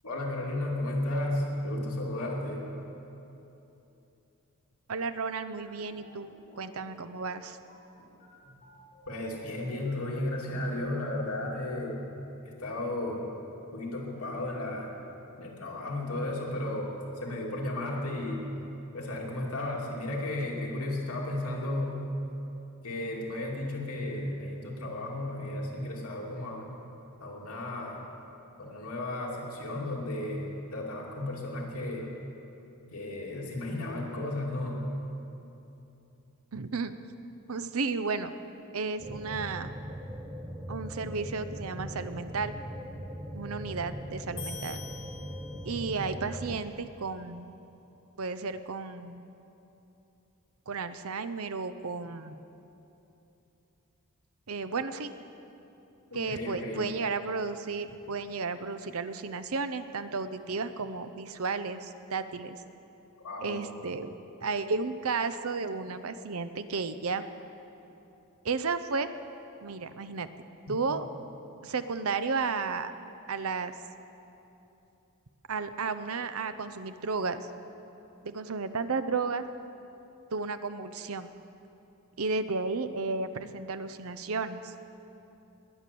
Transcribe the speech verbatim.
Hola Carolina, ¿cómo estás? Qué gusto saludarte. Hola Ronald, muy bien. ¿Y tú? Cuéntame cómo vas. Pues bien, bien, todo bien, gracias a Dios. La verdad, eh, he estado un poquito ocupado en la, en el trabajo y todo eso, pero se me dio por llamarte y pues saber cómo estabas. Y mira que, que curioso, estaba pensando que tú me habías dicho que en tu trabajo habías ingresado como a, a una, a una nueva sección donde tratabas con personas que, que se imaginaban cosas, ¿no? Sí, bueno, es una, un servicio que se llama salud mental, una unidad de salud mental. Y hay pacientes con, puede ser con, con Alzheimer o con, eh, bueno, sí, Ok, que ok. pue- pueden llegar a producir, pueden llegar a producir alucinaciones, tanto auditivas como visuales, táctiles. Wow. Este, hay un caso de una paciente que ella, esa fue, mira, imagínate, tuvo secundario a, a las, al- a, una, a consumir drogas. De consumir tantas drogas, tuvo una convulsión y desde ahí eh, presenta alucinaciones.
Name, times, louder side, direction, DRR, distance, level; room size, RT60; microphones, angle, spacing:
voice 1, 0.0-2.6 9.1-12.0 12.4-13.3 13.7-14.9 15.4-18.5 18.9-22.0 22.8-26.7 27.2-28.0 28.6-32.0 32.9-34.8 56.1-56.9 63.2-63.6, left 1 dB, 80° left, -2 dB, 2.7 m, -34 dB
voice 2, 4.9-7.6 36.5-36.9 37.5-38.3 38.7-39.7 40.7-42.5 43.3-44.8 45.6-47.5 48.2-49.2 50.7-52.4 54.5-55.1 56.1-62.6 63.4-64.1 64.4-67.3 68.4-69.1 69.6-70.3 70.7-71.0 71.6-72.9 73.3-73.7 75.5-77.5 78.2-79.5 80.3-81.3 82.2-84.7, right 4 dB, 70° right, 11 dB, 0.7 m, -33 dB
sound 1, 5.6-10.8, equal, 35° left, 4.6 m, -55 dB
sound 2, 39.0-46.6, equal, 10° right, 0.8 m, -40 dB
sound 3, 44.4-46.0, left 5 dB, 60° left, 2.7 m, -44 dB
20.5 x 9.4 x 6.9 m, 3.0 s
head